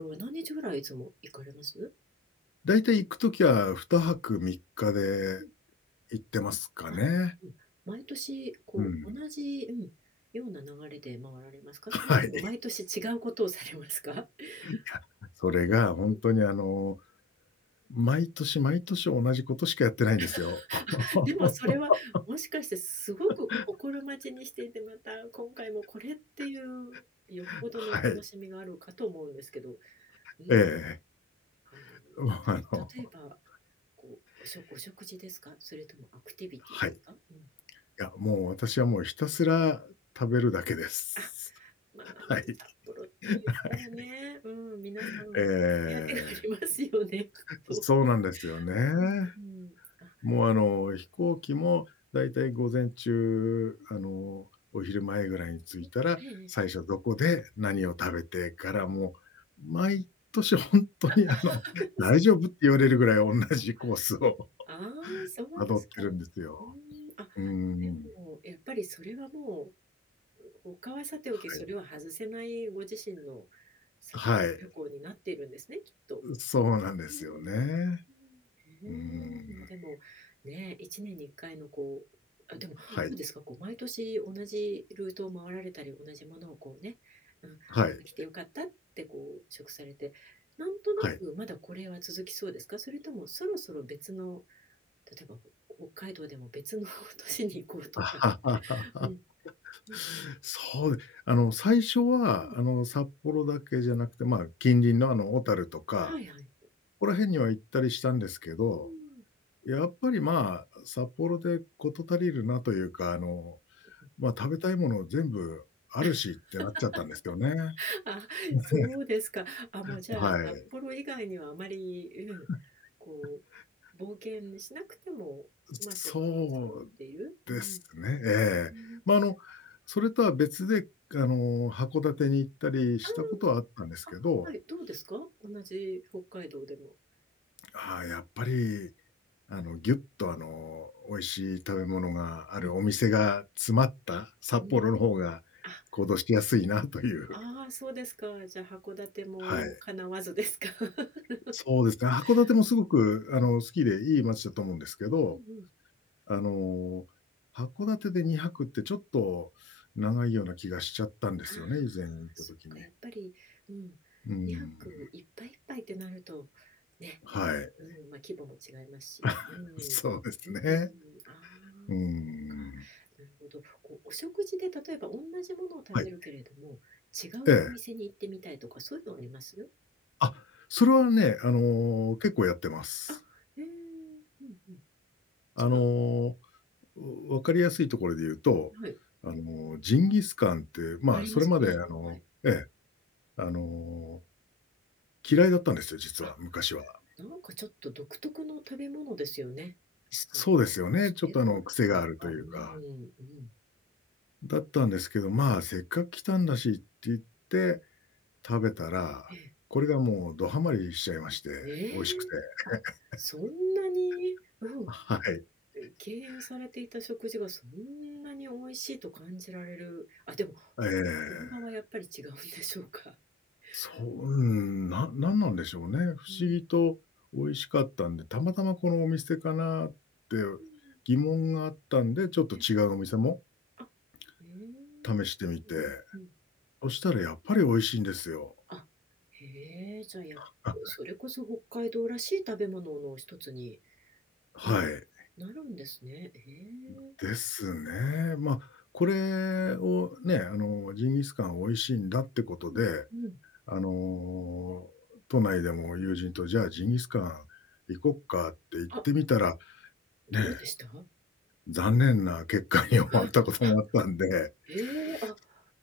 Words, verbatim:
これは何日ぐらいいつも行かれます？だいたい行く時はふたはくみっかで行ってますかあ、ね。うん、毎年こううん。同じ、うん、ような流れで回られますか？それはい。とも毎年違うことをされますか？それがほうん。んとにあの、毎年毎年同じことしかやってないんですよ。でもそれはもしかしてすごく心待ちにしていて、また今回もこれっていうよっぽどのはい。楽しみがあるかと思うんですけど、うええん。ええ。あの、もうあの例えば、こう、おしょお食事ですか？それともアクティビティはい。いですか？うん。や、もう私はもうひたすら食べるだけであ、す。まあ、はい。札幌って言ったらね、うん、皆さんえ手当てがありえ。ますよね、きっと。そうなんですようね。ん、あ、もうあの、飛行機もだいたい午前中、あの、お昼前ぐらいに着いたら、ええ。最初どこで何を食べてからもう、毎年ほんとにあの、大丈夫って言われるぐらいおんなじコースをああ、そうですか。辿ってるんですうよ。ーん、あ、うーでん。もやっぱりそれはもう、他はさておき、はい。それは外せないご自身の札幌はい。旅行になっているんですね、きっと。う、そうなんでうすよね。ーん、うーへえ、ま、ん。でも、ね、いちねんにいっかいのこうあ、でもどはい。うですか、こう毎年同じルートを回られたり、同じものをこうね、うん、はい。来てよかったってこう食されて、なんとなはい。くまだこれは続きそうですか？それともそろそろ別の、例えば、ほ北海道でも別の都市に行こうとか、うん。うん。そう、あの、最初は、うん。あの、札幌だけじゃなくて、まあ、近隣のあの、小樽とか、はいはい。ここら辺には行ったりしたんですけうど、ーん。やっぱりまあ、札幌で事足りるなというか、あの、ま、食べたいもの全部あるしってなっちゃったんですよね。あ、そうですか。あ、もうじゃあ、札はい。幌以外にはあまり、うん、こう、冒険しなくても、う、ま、そこに揃っそうている？うでん。すね、ええ。うん。ま、あの、それとは別で、あの、函館に行ったりあしたことはあったんですあ、あ、けどはい、どうですか？同じ北海道でも。ああ、やっぱり、あの、ぎゅっとあの、美味しい食べ物があるお店が詰まった札うん。幌の方があ。行動しやすいなという。ああ、そうですか。じゃ、函館もはい。叶わずですか？そうですね、函館もすごくあの、好きでいい街だと思うんですけど、うんうん。あの、函館でにはくってちょっと長いような気がしちゃったんであすよね、以前行っあ、たそっか、や時に。っぱり、うん、うーにはくん。いっぱいいっぱいってなると、ね、はい。うん、ま、規模も違いますし、うん。そうですうね。ん、ああ、うーか、ん。なるほど。こう、お食事で例えばおんなじものを食はい。べるけれども、違うおええ。店に行ってみたいとかそういうのあります？あ、それはね、あの、結構やってまあ、す。へえ、うんうん。あ違うの、う分かりやすいところで言うと、はい。あの、ジンギスカンって、あまあ、それまでりますね、あのはい。ええ、あの、嫌いだったんですよ、実あ、は、昔は。なんかちょっと独特の食べ物ですよね。あの、そうですよね、ちょっとあの、癖があるとういうか。ん、うん。だったんですけど、まあ、せっかく来たんだしって言って食べたら、ええ。これがもうどハマりしちゃいまして、美味しくて。ええ、あ、そんなに、うん、はい。え、敬遠されていた食事がそんなに美味しいと感じられる、あ、でも、え本場はえ。やっぱり違うんでしょうか？そう、うーん、ななんなんでしょうね。不うん。思議と美味しかったんで、たまたまこのお店かなってうん。疑問があったんで、ちょっとえ。違うお店もあ、へえ。試してみて、うん。そしたらやっぱり美味しいんですよ。あ、へえ、じゃ、やあ。それこそ北海道らしい食べ物の一つに、うん、はい。なるんですね。へえ。ですね。ま、これをね、あの、ジンギスカン美味しいんだってことで、うん。あの、都内でも友人とじゃあジンギスカン行こっかって言っあ。てみたら、ね、どうでした？残念な結果に終わったこともあったんで。へえ、あ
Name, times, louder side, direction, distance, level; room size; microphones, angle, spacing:
voice 1, 0.0-1.9 5.4-5.5 6.9-7.0 7.4-7.5 7.9-9.9 10.3-14.8 16.1-16.2 20.2-30.6 31.7-32.1 32.7-33.3 34.0-36.8 37.1-37.5 41.2-42.3 42.9-43.4 43.7-45.5 45.9-47.4 47.7-47.8 48.3-50.4 55.8-55.9 56.2-56.5 61.3-62.1 64.7-66.1 66.6-67.6 67.8-69.7 70.4-74.2 74.8-75.8 76.1-76.2 77.1-77.7 78.1-78.4 78.6-82.0 82.5-87.8 88.2-88.7 89.0-94.7 95.2-95.4 95.8-98.2 98.6-99.2 99.9-100.0 102.4-102.6 106.0-106.4 108.6-109.2 116.0-117.0 117.8-122.5 123.0-123.4 123.9-125.4 125.8-126.1 126.6-127.8 128.7-129.0 133.0-133.5 134.0-136.9 142.6-142.7 144.6-144.8 145.6-145.8 147.3-151.6 152.2-152.4 153.3-153.5 155.1-155.6 161.4-167.2 167.8-170.0 170.4-172.0 172.5-179.7 183.1-184.8 185.6-185.8 188.8-188.9 191.1-192.2 196.2-196.3 197.2-199.7 200.3-200.4 201.0-203.5 209.3-209.5 211.6-212.3 212.6-212.7 213.2-214.9 215.7-223.1 223.6-224.0 226.3-226.6 230.6-231.0 233.8-233.9 234.4-235.3 235.7-236.3 238.7-238.8 239.3-240.4 240.7-244.2 244.6-244.8 245.4-247.1 252.7-252.8 253.1-253.3 258.9-259.1 260.3-261.0 263.1-263.3 263.6-263.7 264.7-265.6, right 1 dB, 40° right, 0.9 m, -39 dB
voice 2, 2.6-5.4 6.1-7.3 8.8-9.1 11.9-12.4 14.7-15.0 15.4-16.9 17.9-21.5 23.5-23.6 27.5-28.2 30.5-31.0 31.8-31.9 32.2-32.9 34.4-34.5 36.7-36.9 38.0-41.0 42.0-42.4 43.2-43.9 45.0-46.3 47.9-49.3 50.2-51.8 52.1-54.4 54.7-56.2 56.5-59.1 59.6-60.0 60.3-61.4 62.0-64.3 65.0-65.3 65.6-66.7 67.4-68.1 71.5-71.6 74.1-74.7 76.2-78.0 78.9-79.7 82.9-83.1 87.7-88.0 91.0-91.1 98.0-99.1 99.6-106.1 107.0-108.9 109.7-113.6 114.2-115.6 115.9-116.7 117.3-117.7 118.5-118.9 119.9-120.6 125.9-126.9 127.5-127.7 127.9-128.7 129.1-129.6 129.9-130.8 131.1-134.5 137.7-138.9 139.5-145.4 146.0-147.3 149.4-149.8 151.5-155.4 156.3-157.0 157.6-159.5 160.0-162.3 162.7-162.9 164.3-164.7 167.2-167.9 169.2-170.9 171.9-172.8 175.9-176.1 177.5-177.7 180.2-180.3 180.7-183.1 185.6-186.3 187.0-188.7 189.3-192.1 192.4-192.6 193.4-194.2 195.2-196.9 200.1-202.8 204.4-207.2 207.5-207.8 208.4-209.3 209.7-212.8 214.9-215.4 220.8-221.5 223.7-226.9 227.3-229.9 230.3-230.6 231.1-233.4 235.0-236.0 236.8-238.5 240.4-240.7 244.5-245.0 247.2-248.6 248.9-253.1 253.7-257.4 257.9-259.5 260.3-260.6 261.7-264.5, left 5 dB, 60° left, 0.4 m, -28 dB
2.8 x 2.4 x 2.7 m
head